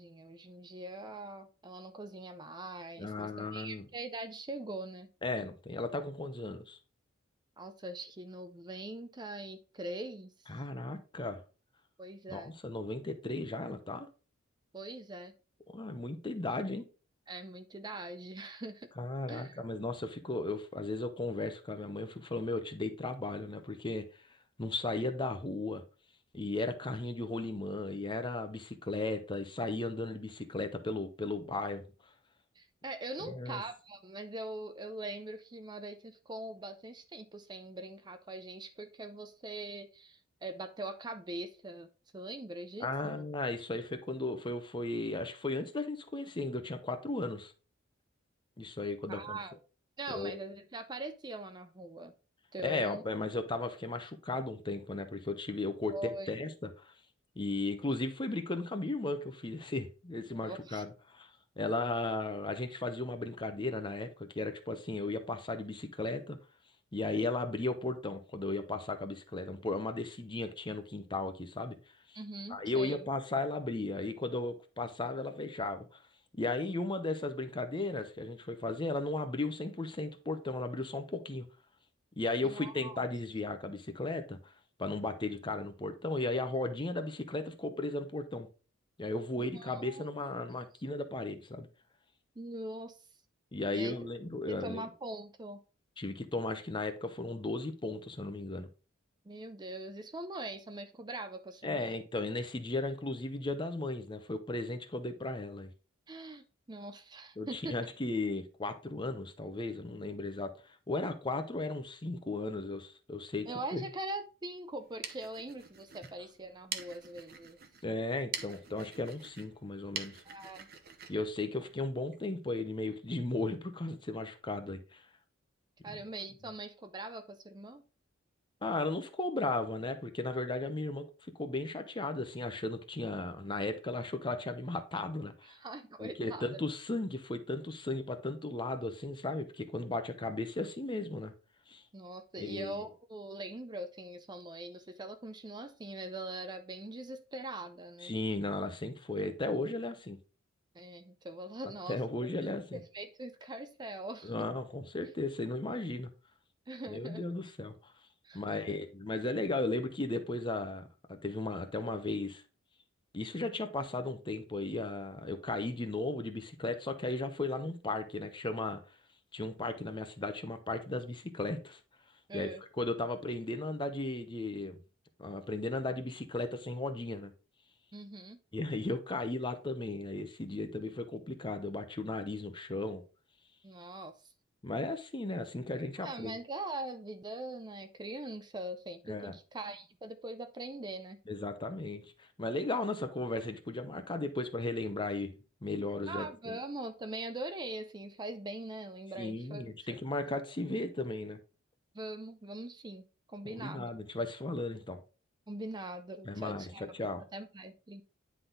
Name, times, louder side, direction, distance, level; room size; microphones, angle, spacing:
voice 1, 0.0-5.1 7.6-10.5 12.0-12.5 14.7-15.3 17.3-18.9 19.3-19.6 32.6-41.9 42.1-43.2 49.1-49.6 50.0-52.1 52.5-53.0 55.9-56.3 60.4-60.8 72.1-73.1 82.4-83.1 89.5-90.4 92.4-93.0 93.7-94.0 94.5-95.6 99.3-101.9 106.1-107.9 113.5-117.6 120.3-120.7 125.8-127.8 135.4-136.5 141.9-148.1 150.7-152.0 152.7-154.5 156.7-157.2 158.2-158.6 172.3-172.6 177.9-178.4 183.6-184.2 186.0-191.2 196.1-199.6 199.9-200.0 201.9-203.0 203.3-203.9 205.5-206.9 207.3-208.0, right 2 dB, 20° right, 0.5 m, -42 dB
voice 2, 3.0-3.9 5.2-6.8 10.5-11.4 12.3-14.1 15.7-16.9 19.0-24.3 24.6-25.8 26.3-31.8 33.2-33.6 42.8-47.5 48.6-49.4 50.1-50.4 52.6-56.5 56.8-56.9 57.4-61.3 61.6-66.4 66.9-71.8 72.1-72.2 72.5-76.0 76.3-81.5 82.2-84.5 84.8-88.5 89.0-91.7 93.5-94.9 96.0-98.7 101.6-105.7 107.4-110.5 110.9-113.9 117.8-120.2 121.1-125.1 128.6-131.0 131.4-135.5 136.0-141.3 141.7-141.8 142.4-142.8 148.0-150.2 151.9-152.8 154.2-156.1 156.9-157.9 158.3-162.4 163.1-168.8 169.3-171.8 172.3-172.5 172.8-174.8 175.2-177.3 178.5-183.0 184.6-186.3 189.1-189.3 191.3-195.3 195.6-196.6 199.2-201.4 203.4-205.0 206.3-207.2, left 2 dB, 25° left, 0.7 m, -36 dB
sound 1, 114.7-122.2, right 7 dB, 50° right, 0.9 m, -46 dB
9.6 x 4.0 x 3.9 m
head